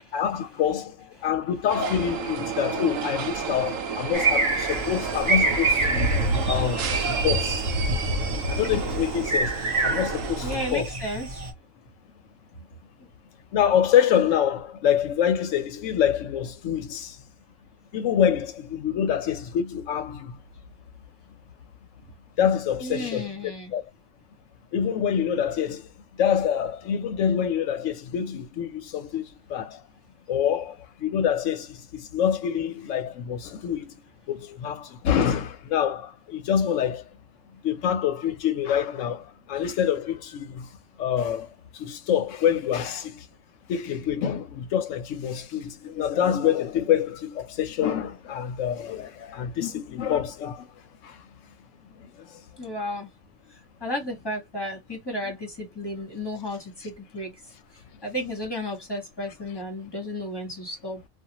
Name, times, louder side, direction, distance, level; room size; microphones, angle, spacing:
voice 1, 0.1-6.1 6.5-7.6 8.5-10.9 13.5-17.2 17.9-20.4 22.4-23.3 23.7-23.8 24.7-25.9 26.2-29.2 29.5-29.8 30.3-33.9 34.3-37.1 37.6-40.7 41.0-43.3 43.7-50.7 51.0-51.2 52.0-52.4, left 9 dB, 65° left, 0.9 m, -26 dB
sound 1, 1.7-10.7, right 3 dB, 70° right, 1.0 m, -29 dB
sound 2, 4.1-11.5, right 3 dB, 35° right, 0.7 m, -28 dB
voice 2, 10.4-11.4 22.8-23.7 52.6-53.1 53.8-57.3 58.0-61.1, left 1 dB, 20° left, 0.9 m, -33 dB
2.5 x 2.4 x 2.8 m
omnidirectional pair, 1.5 m